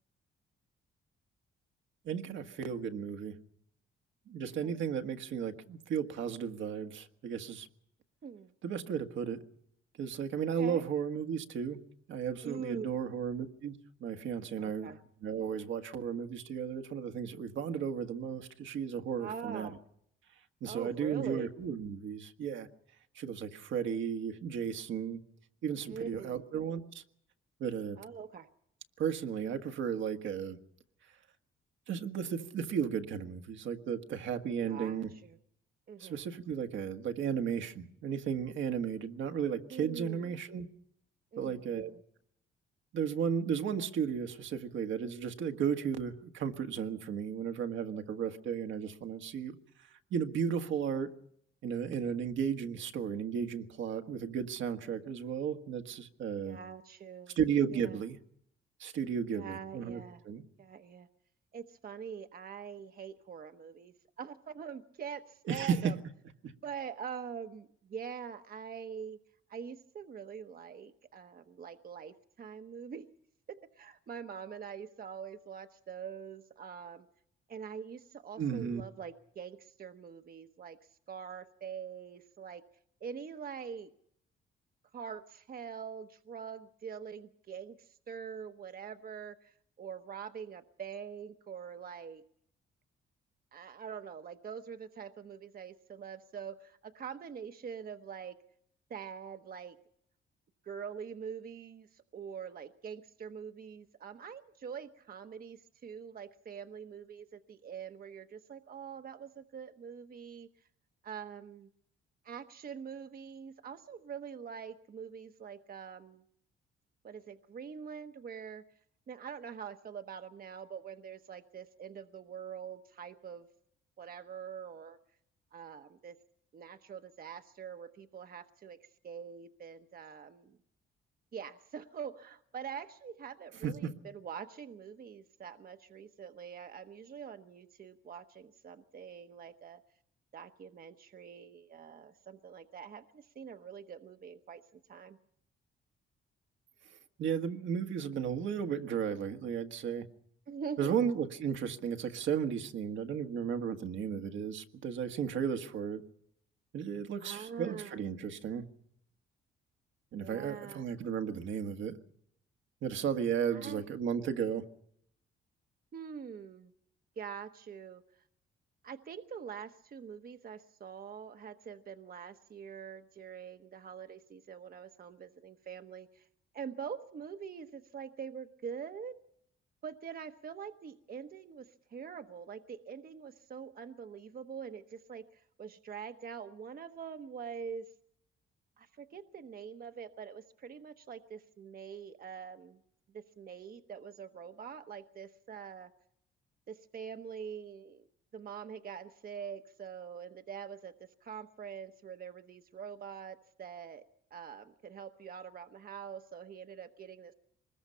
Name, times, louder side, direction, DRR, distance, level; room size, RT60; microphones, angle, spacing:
voice 1, 2.0-3.3 4.3-7.7 8.6-9.4 10.0-11.8 12.1-13.7 14.0-14.9 15.2-19.7 20.6-22.7 23.1-25.2 25.6-27.0 27.6-28.0 29.0-30.6 31.9-35.1 36.0-40.7 41.4-41.9 42.9-49.6 50.1-51.1 51.6-56.6 57.4-58.2 58.8-60.4 65.5-65.8 66.4-66.5 78.4-78.8 133.6-133.9 147.2-150.0 150.8-156.0 156.7-158.6 160.1-162.0 162.8-164.6, right 7 dB, 75° right, 6 dB, 1.6 m, -34 dB
voice 2, 10.6-10.9 12.4-12.9 14.6-15.0 19.2-19.8 20.7-21.5 25.9-26.5 28.0-28.5 34.6-35.4 35.9-36.2 39.7-40.3 41.3-42.0 56.4-57.4 57.7-58.0 59.3-60.2 60.6-61.1 61.5-66.0 66.6-69.2 69.5-73.1 73.5-77.1 77.5-80.8 81.1-82.6 83.0-83.9 84.9-92.2 93.5-98.4 98.9-99.8 100.6-110.5 111.0-111.7 112.2-116.2 117.0-118.6 119.1-123.4 124.0-125.0 125.5-126.2 126.5-128.8 129.0-130.6 131.3-139.8 140.3-145.2 150.5-151.1 157.2-158.0 160.2-160.9 163.5-163.8 165.9-166.7 167.2-168.0 168.8-176.3 176.5-179.1 179.8-187.9 188.8-192.8 193.1-195.9 196.7-198.0 198.3-200.9 201.2-204.0 204.3-207.3, right 7 dB, 45° right, 8 dB, 1.0 m, -44 dB
24.5 x 21.0 x 5.6 m, 0.71 s
cardioid pair, 90°, 20 cm